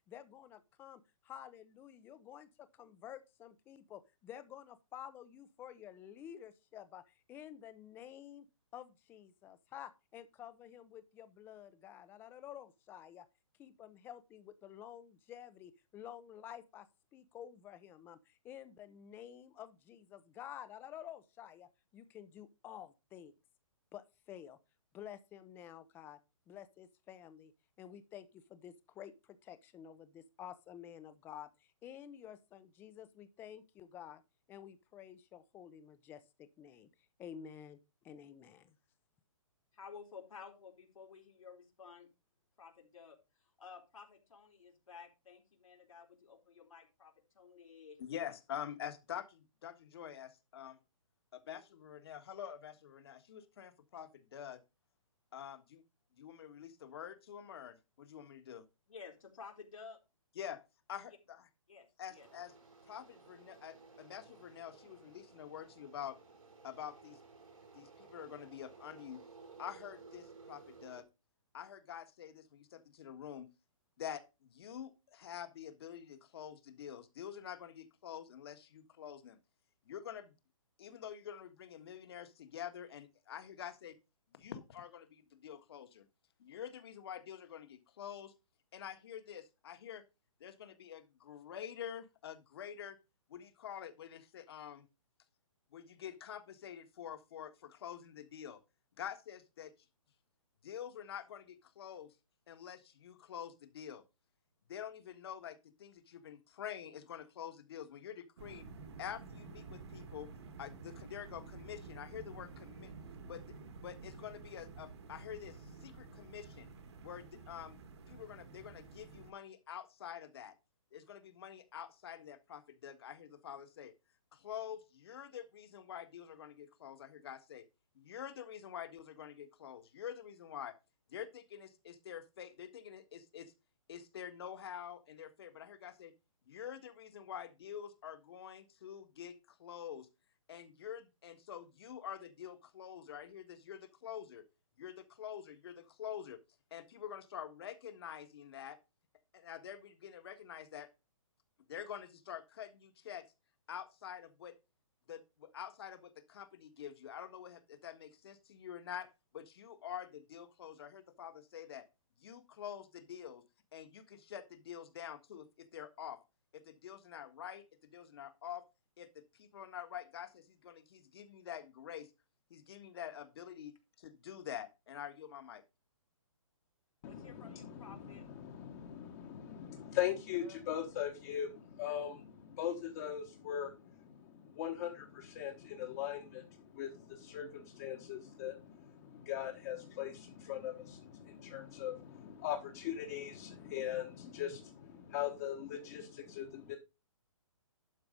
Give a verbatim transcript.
They're going to come. Hallelujah. You're going to convert some people. They're going to follow you for your leadership uh, in the name of Jesus. Ha. And cover him with your blood, God. Ah-da-da-da-da-shia. Keep him healthy with the longevity, long life I speak over him um, in the name of Jesus. God, ah-da-da-da-shia. You can do all things but fail. Bless him now, God. Bless his family. And we thank you for this great protection over this awesome man of God. In your son, Jesus, we thank you, God, and we praise your holy, majestic name. Amen and amen. Powerful, powerful. Before we hear your response, Prophet Doug. Uh, Prophet Tony is back. Thank you, man of God. Would you open your mic, Prophet Tony? Yes. Um, as Doctor Doctor Joy asked, um, Ambassador Vernell, hello, Ambassador Vernell. She was praying for Prophet Doug. Um, do you do you want me to release the word to him, or what do you want me to do? Yes, to Prophet Doug. Yeah, I heard. Yes, uh, yes, as yes. as Prophet Vernell, uh, Ambassador Vernell, she was releasing a word to you about about these these people are going to be up under you. I heard this, Prophet Doug. I heard God say this when you stepped into the room, that you have the ability to close the deals. Deals are not going to get closed unless you close them. You're going to, even though you're going to be bringing millionaires together, and I hear God say, you are going to be the deal closer. You're the reason why deals are going to get closed. And I hear this. I hear there's going to be a greater, a greater, what do you call it, when they say, um, where you get compensated for, for, for closing the deal. God says that deals are not going to get closed unless you close the deal. They don't even know, like, the things that you've been praying is going to close the deals. When you're decreeing, after you meet with people, I, the, there go commission. I hear the word commit, but but it's going to be a, a I hear this secret commission where um, people are going to, they're going to give you money outside of that. There's going to be money outside of that, Prophet Doug. I hear the Father say, close. You're the reason why deals are going to get closed. I hear God say, you're the reason why deals are going to get closed. You're the reason why. They're thinking it's, it's their faith. They're thinking it's it's it's their know-how and their faith. But I hear God say, you're the reason why deals are going to get closed. And you're and so you are the deal closer. I hear this. You're the closer. You're the closer. You're the closer. And people are going to start recognizing that. And now they're beginning to recognize that they're going to start cutting you checks outside of what the outside of what the company gives you. I don't know what, if that makes sense to you or not, but you are the deal closer. I heard the Father say that you close the deals, and you can shut the deals down too if, if they're off. If the deals are not right, if the deals are not off, if the people are not right, God says He's going to He's giving you that grace. He's giving you that ability to do that. And I yield my mic. Let's hear from you, Prophet. Thank you to both of you. Um, both of those were one hundred percent in alignment with the circumstances that God has placed in front of us in, in terms of opportunities and just how the logistics of the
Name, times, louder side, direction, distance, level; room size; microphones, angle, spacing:
voice 1, 0.1-8.5 8.7-13.3 13.6-16.9 17.1-23.3 23.9-24.6 24.9-26.2 26.5-27.5 27.8-29.1 29.4-34.2 34.5-36.9 37.2-37.8 38.0-38.7, left 10 dB, 10° left, 0.7 m, -51 dB
voice 2, 39.7-42.1 42.6-43.2 43.6-48.0 58.9-60.0 61.7-62.3 177.1-178.3 180.4-180.6, left 6 dB, 80° left, 3.4 m, -53 dB
voice 3, 48.0-50.8 51.3-54.6 55.3-55.8 56.2-58.6 60.3-60.6 60.9-61.5 62.0-62.5 62.9-66.2 66.6-67.2 67.7-69.2 69.6-71.0 71.5-73.5 74.0-79.4 79.9-80.3 80.8-84.0 84.3-86.0 86.4-88.3 88.7-90.0 90.4-93.0 93.3-94.8 95.7-98.6 99.0-99.7 100.6-102.1 102.5-104.0 104.7-108.7 109.0-110.3 110.6-112.9 113.3-116.7 117.0-117.8 118.1-120.5 120.9-123.9 124.3-127.6 127.9-130.8 131.1-133.5 133.9-136.1 136.5-140.1 140.5-144.4 144.8-146.4 146.7-148.8 149.3-150.9 151.7-153.2 153.7-154.5 155.1-161.8 162.2-163.4 163.7-166.2 166.5-167.6 167.9-168.6 169.0-172.1 172.5-175.6, left 9 dB, 50° left, 1.6 m, -47 dB
sound 1, 62.1-71.0, right 4 dB, 90° right, 5.4 m, -57 dB
sound 2, 108.4-119.3, right 4 dB, 50° right, 1.8 m, -51 dB
voice 4, 177.0-196.8, left 10 dB, 30° left, 1.3 m, -40 dB
11.5 x 4.8 x 5.2 m
hypercardioid pair, 155°, 17 cm